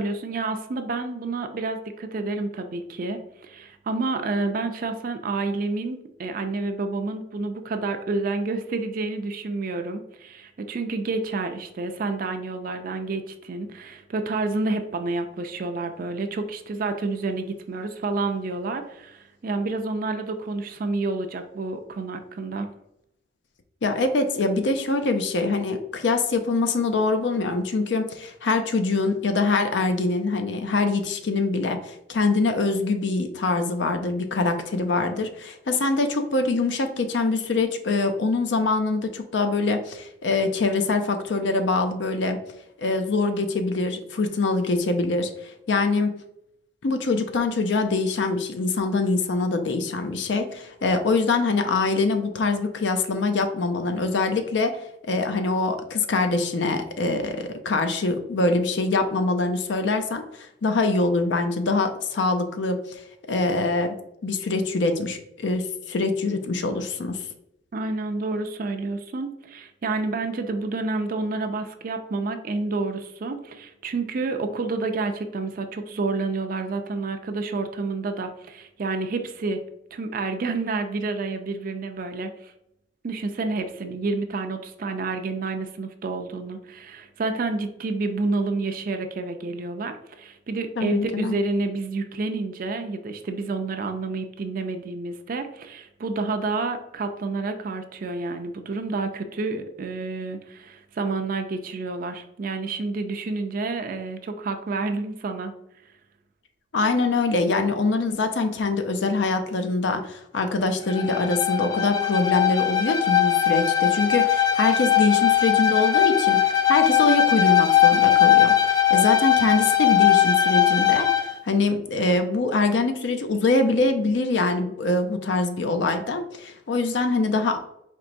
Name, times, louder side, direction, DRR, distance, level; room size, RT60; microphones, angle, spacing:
voice 1, 0.0-22.7 67.7-79.6 79.9-82.5 83.0-105.5, right 3 dB, 50° right, 6 dB, 0.4 m, -29 dB
voice 2, 23.8-42.4 42.8-45.3 45.7-46.1 46.8-54.8 55.0-63.0 63.3-64.0 64.2-67.2 90.8-91.4 106.7-116.4 116.7-118.5 118.9-121.1 121.4-127.6, left 3 dB, 75° left, 7 dB, 0.5 m, -24 dB
Bowed string instrument, 110.8-121.3, left 11 dB, 20° left, 0.4 m, -19 dB
4.5 x 2.9 x 2.6 m, 0.79 s
head